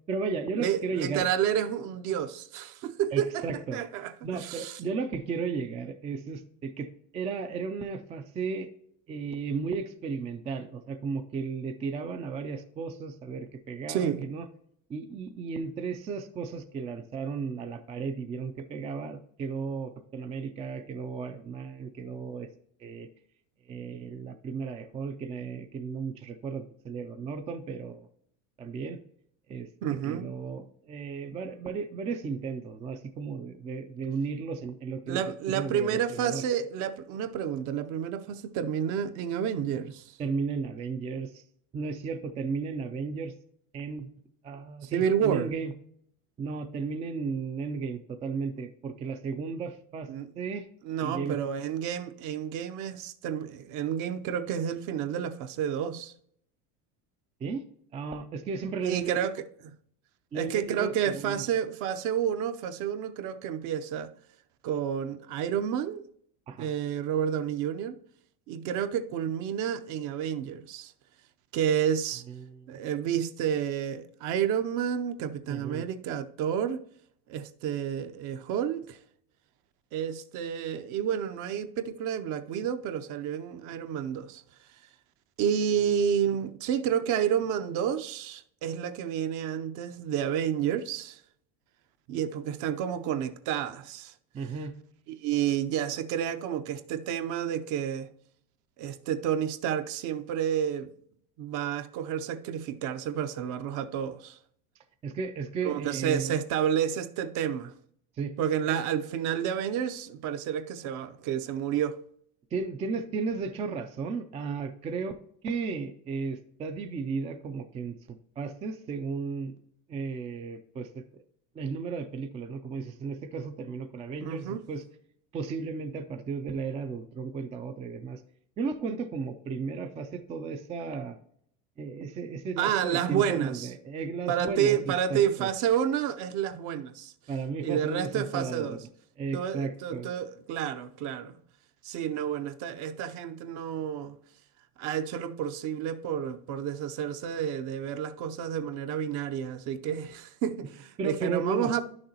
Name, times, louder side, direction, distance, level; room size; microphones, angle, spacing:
voice 1, 0.1-1.3 3.1-3.8 4.2-6.9 7.1-8.7 9.1-14.5 14.9-22.5 22.8-23.1 23.7-28.1 28.6-29.0 29.5-29.7 30.0-35.2 35.5-36.4 40.2-41.4 41.7-43.3 43.7-44.1 44.4-45.7 46.4-50.1 50.4-50.7 51.0-51.4 57.4-57.6 57.9-59.3 60.3-61.4 66.5-66.7 72.3-72.8 75.5-75.8 94.3-94.7 105.0-106.4 108.2-108.3 108.7-108.8 112.5-115.2 115.4-119.6 119.9-121.0 121.6-124.8 125.3-128.2 128.6-131.2 131.8-135.5 137.3-138.8 139.2-140.1 151.0-151.7, right 5 dB, 15° right, 0.3 m, -34 dB
voice 2, 0.6-3.4 3.7-4.8 13.9-14.2 29.8-30.3 35.1-40.2 44.8-45.5 50.1-50.3 50.8-56.1 58.8-59.3 60.3-64.1 64.6-66.0 66.6-68.0 68.5-70.9 71.5-72.2 72.7-76.8 77.3-79.0 79.9-84.4 85.4-91.2 92.1-94.1 95.1-98.1 98.8-100.9 101.4-104.4 105.6-107.7 108.4-112.0 124.2-124.6 132.6-133.7 134.3-137.1 137.6-138.8 139.3-141.4 141.8-144.2 144.8-151.8, right 9 dB, 50° right, 0.7 m, -30 dB
11.0 x 6.5 x 2.9 m
supercardioid pair, 140°, 39 cm